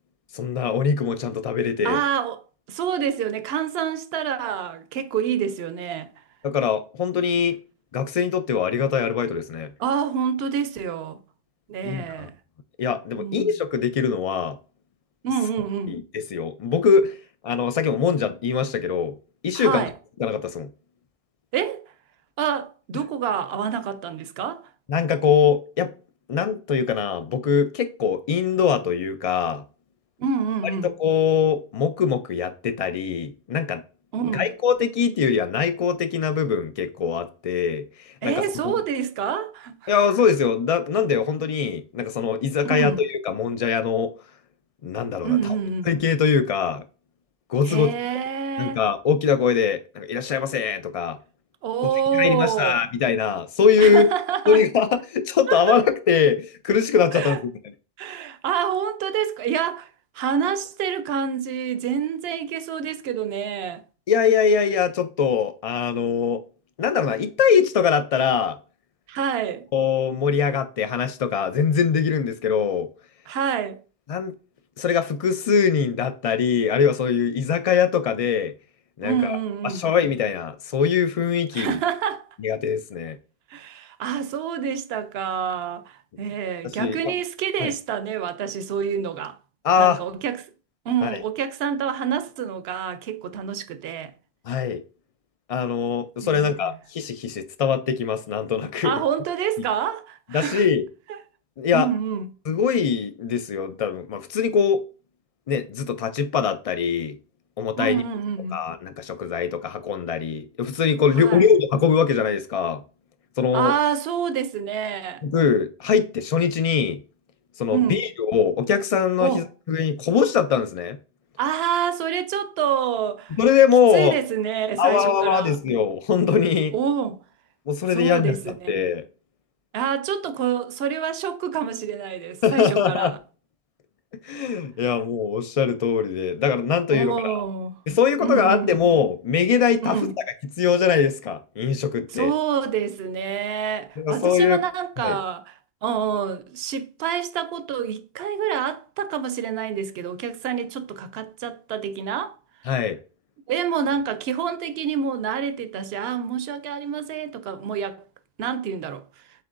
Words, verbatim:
そんなお肉もちゃんと食べれて。ああ、おそうですよね。換算したら結構いいですよね。だから本当に学生にとってはありがたいアルバイトですね。ああ、本当ですよ。ねいいな。え。いや、でも飲うん。食できるのはうんすごうんうん。いですよ。僕、あの、さっきももんじゃ言いましたけど、いっしゅうかん行はい。かなかったですもん。えあ、どこが合わなかったんですか？なんかこう、やっなんというかな、僕結構インドアというか、うんうんう割とん。こう、黙々やってたり、なんか外うん。交的っていうよりは内向的な部分結構あって、なんかその、いえーそうですか？や、そうですよ。だ、なんで本当に、なんかその居酒屋とうん。いうか、もんじゃ屋の、なんだろうな、うんうんう体ん。系というか、ゴツへゴツ、なんえ。か大きな声で、なんかいらっしゃいませとか、おお席に入りましたお。みたいな、そういう、それがちょっと合わなくて苦しくなっちゃったんですよね。あ、本当ですか。いや、話してる感じ、全然いけそうですけどね。いやいやいやいや、ちょっと、あの、なんだろうな、いち対いちとかだったら、はい。こう、盛り上がって話とか全然できるんですけど、はい。なん、それが複数人だったり、あるいはそういう居酒屋とかで、なんか、うんうんあっしうん。ょいみたいな、そういう雰囲気苦手ですね。あ、そうでしたか。ええ、私、わ逆に好きはい。でしたね、私そういうのが。なんかあお客すうあ、はん、い。お客さんと話すのが結構楽しくて。はい。あの、それなんか、ね。ひしひし伝わってきます、なんとなあ、く。本当ですか？だし、いうや、んうん。すごいですよ、多分。まあ、普通にこう、ね、ずっと立ちっぱだったり、重たい荷うんうんうんうん。物とか、なんか食材とか運んだり、普通にこう、りょお料はい。理運ぶわけじゃないですか。その、ああ、そうですね。僕、入って初日に、そのビうん。ールをお客さんのひお上にこぼしちゃったんですね。ああ、それちょっとそれできついでもすね、う、あ最初わわわですから。よ、本当に。おお、もうそれでそうで嫌になっちゃっすね。て。ああ、ちょっとこう、それはショックかもしれないです、最初から。いや、もうおっしゃる通りで、だからなんとおいうのかお、な、そういうこうんうとがあってん。も、めげないタフさがうん。必要じゃないですか、飲食って。そうですね。だからそういう、私もなんはい。か、うんうん、失敗したこといっかいぐらいあったかもしれないんですけど、お客さんにちょっとかかっちゃった的な。はい。でもなんか基本的にもう慣れてたし、あー、申し訳ありませんとか、もうや、なんて言うんだろう。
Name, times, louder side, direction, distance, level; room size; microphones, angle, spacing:
voice 1, 0.3-2.0 6.4-7.6 7.9-9.7 11.8-12.3 12.8-14.6 15.9-17.2 17.4-19.2 19.4-19.9 20.2-20.7 24.9-25.9 26.3-29.6 30.8-33.8 34.3-37.8 38.2-38.7 39.9-44.1 44.8-45.4 45.9-46.8 47.5-47.9 48.6-51.2 51.8-54.1 54.5-57.5 64.1-66.4 66.8-68.6 69.7-72.9 74.1-74.3 74.8-78.5 79.0-79.4 79.6-81.8 82.4-83.2 86.6-87.1 87.6-87.7 89.6-90.0 91.0-91.1 94.5-94.8 95.5-99.0 100.3-100.8 101.6-101.9 102.5-104.8 105.5-107.2 107.6-108.0 108.5-112.8 113.4-113.7 115.2-117.0 117.6-121.0 123.4-124.2 124.8-126.7 127.7-129.0 132.4-133.1 134.2-137.4 137.9-140.0 140.6-142.3 144.0-144.6 145.0-145.2 152.7-153.0, left 7 dB, 55° left, 0.4 m, -22 dB
voice 2, 1.8-2.4 2.7-6.1 9.8-11.2 11.7-12.3 13.2-13.5 15.2-16.0 19.5-19.9 21.5-21.8 22.4-24.7 30.2-30.9 34.1-34.5 38.2-39.9 42.6-43.0 45.2-45.9 47.6-48.8 51.6-52.8 53.8-54.6 55.5-55.8 57.1-57.4 58.0-59.9 60.1-63.8 69.1-69.7 73.3-73.8 79.0-79.9 81.5-82.2 83.5-89.4 89.8-90.4 90.9-94.1 96.2-96.8 98.8-100.6 101.1-101.2 101.7-102.3 107.8-108.6 111.2-111.5 113.5-115.2 117.7-118.0 119.2-119.4 121.4-123.4 123.9-125.6 126.7-127.2 127.9-128.7 129.7-133.2 136.9-137.7 138.2-138.7 139.8-140.1 142.1-145.5 145.8-152.4 153.5-158.0 158.4-159.0, right 8 dB, 75° right, 0.8 m, -27 dB
7.6 x 2.9 x 2.4 m
omnidirectional pair, 1.1 m